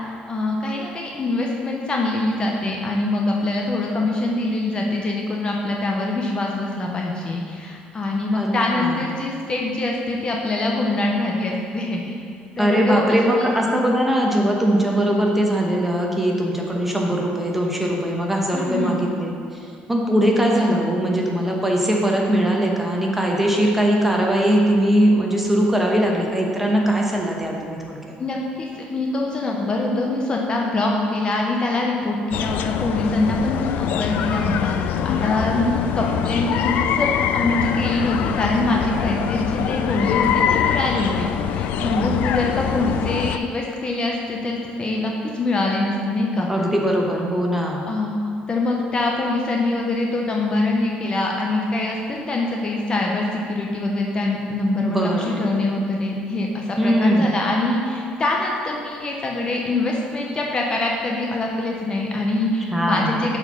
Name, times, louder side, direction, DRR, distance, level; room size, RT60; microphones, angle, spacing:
voice 1, 0.3-12.2 12.6-13.5 18.5-19.0 28.2-46.5 47.8-48.2 48.5-63.4, left 2 dB, 30° left, -1 dB, 0.7 m, -24 dB
voice 2, 8.7-9.0 12.6-19.3 19.9-28.2 41.8-42.2 46.5-47.8 54.8-55.4 56.8-57.3 62.7-63.2, equal, 5° right, -1 dB, 1.0 m, -20 dB
sound 1, 32.3-43.4, left 9 dB, 70° left, 0.3 m, -23 dB
6.8 x 4.5 x 5.6 m, 2.4 s
cardioid pair, 125°, 3 cm